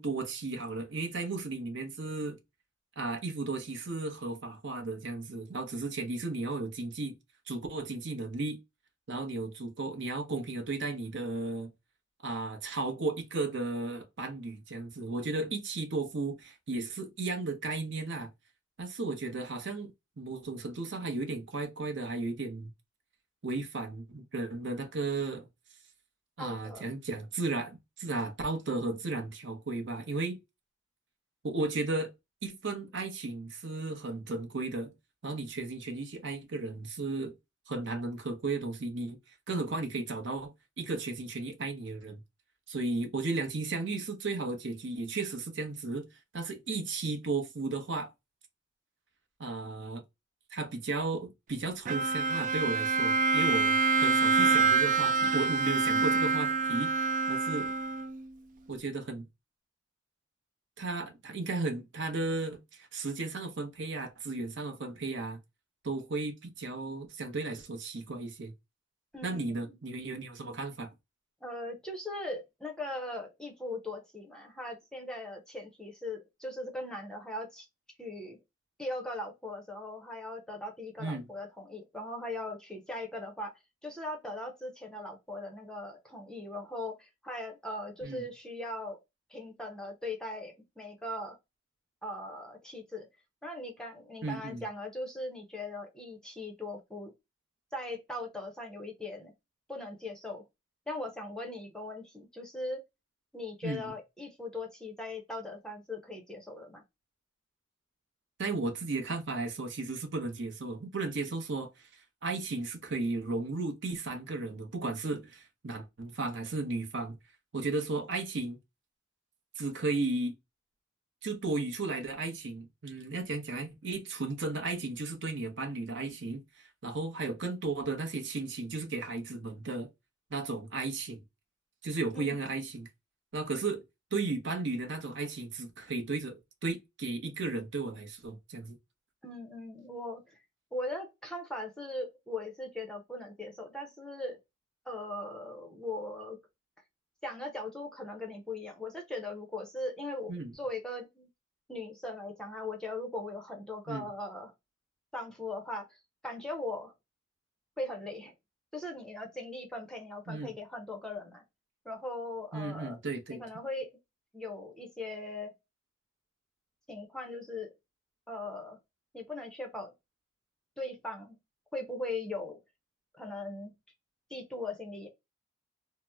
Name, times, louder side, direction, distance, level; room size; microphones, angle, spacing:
voice 1, 0.0-2.4 3.0-7.2 7.5-8.6 9.1-11.7 12.2-18.3 18.8-19.9 20.2-22.7 23.4-25.5 26.4-30.4 31.4-32.1 32.4-34.9 35.2-37.3 37.7-39.2 39.5-42.2 42.7-46.1 46.3-48.1 49.4-50.0 50.5-57.7 58.7-59.3 60.8-65.4 65.8-68.5 69.2-70.9 81.0-81.3 88.0-88.3 94.2-94.6 103.6-103.9 108.4-117.2 117.5-118.6 119.6-120.4 121.2-129.9 130.3-131.2 131.8-132.9 133.3-133.8 134.1-138.8 150.3-150.5 153.9-154.1 160.3-160.5 162.5-163.4, right 3 dB, 60° right, 0.7 m, -35 dB
voice 2, 26.4-26.8 55.6-55.8 69.1-69.8 71.4-77.7 78.0-78.4 78.8-83.5 83.8-89.0 89.3-91.4 92.0-93.1 93.4-97.1 97.7-99.3 99.7-100.4 100.9-102.8 103.3-106.8 132.1-132.4 139.2-140.4 140.7-144.4 144.9-146.4 147.2-151.3 151.7-154.5 155.1-156.9 157.8-158.3 158.7-161.4 161.8-163.0 163.3-163.9 164.3-165.5 166.9-167.7 168.3-168.8 169.1-169.9 170.8-171.4 171.7-172.6 173.2-173.7 174.3-175.1, left 2 dB, 5° left, 0.6 m, -39 dB
Bowed string instrument, 51.9-58.3, right 4 dB, 40° right, 0.3 m, -26 dB
2.8 x 2.0 x 3.3 m
head